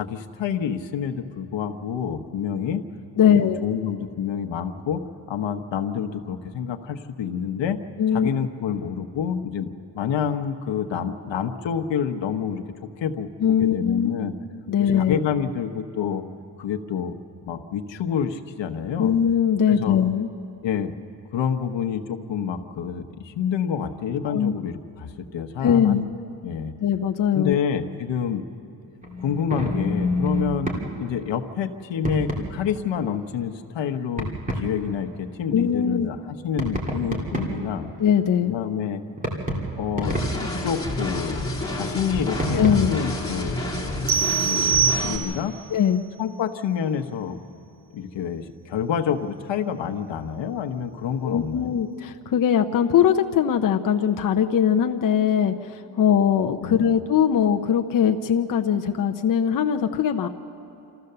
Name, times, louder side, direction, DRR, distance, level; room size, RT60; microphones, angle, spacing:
voice 1, 0.0-2.8 3.3-5.0 5.3-7.8 8.1-12.6 13.0-14.3 14.8-16.2 16.6-17.1 17.5-19.1 19.7-20.0 20.6-20.9 21.3-26.0 26.4-26.7 27.3-28.5 29.2-30.7 31.0-37.9 38.4-39.0 39.8-41.4 41.7-43.6 44.4-45.6 46.2-47.4 47.9-51.8 56.6-56.9, left 8 dB, 80° left, 6 dB, 1.1 m, -28 dB
voice 2, 3.2-3.6 8.0-8.3 13.4-14.2 14.7-15.2 19.0-20.3 24.2-24.5 25.6-26.0 26.8-27.6 35.5-36.1 38.0-38.6 42.6-43.0 45.7-46.0 51.2-60.3, left 8 dB, 45° left, 4 dB, 0.7 m, -21 dB
sound 1, 29.0-30.9 32.0-32.5 34.2-34.7 36.6-37.7 39.2-40.5 42.4-42.7, equal, 20° right, 2.5 m, -27 dB
sound 2, 40.0-45.2, left 1 dB, 10° left, 2.5 m, -29 dB
sound 3, 44.1-45.6, right 7 dB, 50° right, 0.9 m, -23 dB
27.5 x 14.0 x 6.8 m, 2.8 s
cardioid pair, 130°, 44 cm